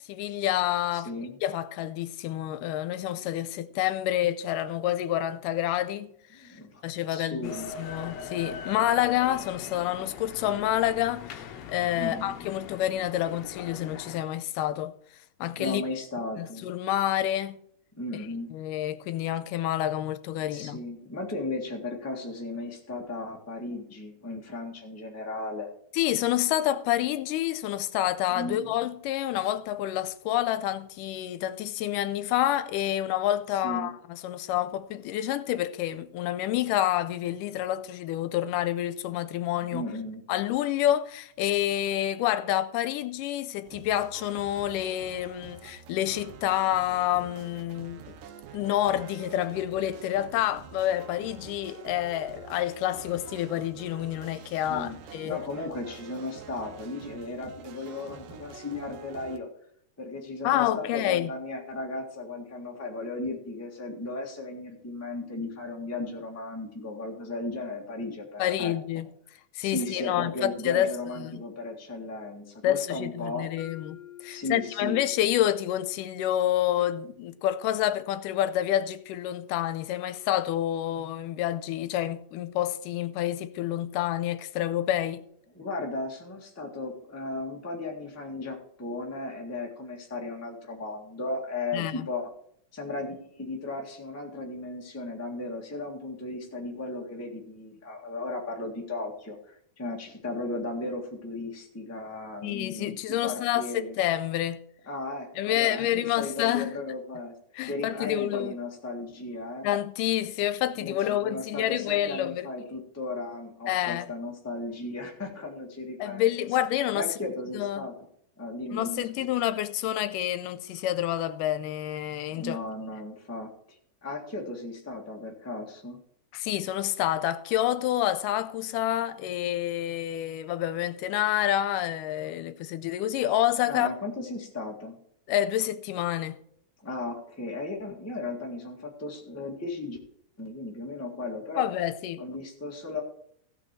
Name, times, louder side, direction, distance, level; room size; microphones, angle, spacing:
voice 1, 0.1-1.1 1.4-6.5 6.8-14.9 15.4-15.8 16.4-17.6 18.5-20.8 25.9-39.9 40.3-48.2 48.5-55.4 60.4-61.3 68.4-69.1 69.6-70.9 71.2-71.3 72.6-85.2 91.7-92.0 102.4-104.6 105.4-106.7 107.6-108.5 109.6-112.5 113.7-114.1 116.0-117.1 117.5-117.9 118.7-122.6 126.3-134.0 135.3-136.4 141.6-142.2, left 13 dB, 90° left, 2.2 m, -28 dB
voice 2, 0.9-1.3 6.3-6.8 7.1-7.8 11.9-12.3 15.6-16.7 17.9-18.5 20.4-25.7 28.3-28.7 33.6-33.9 39.5-40.2 54.7-59.5 60.0-68.7 69.6-73.5 74.3-75.0 85.5-92.3 92.7-104.0 104.8-107.3 107.7-109.7 110.8-116.5 116.9-117.9 118.4-119.3 122.3-126.0 133.7-134.9 136.8-140.0 140.4-141.7 142.2-143.0, left 2 dB, 10° left, 1.0 m, -36 dB
sound 1, 7.4-14.2, left 6 dB, 65° left, 1.8 m, -41 dB
sound 2, 43.6-59.4, right 7 dB, 80° right, 2.5 m, -47 dB
Mallet percussion, 73.6-77.6, left 11 dB, 45° right, 1.9 m, -51 dB
16.5 x 5.9 x 4.6 m
omnidirectional pair, 3.7 m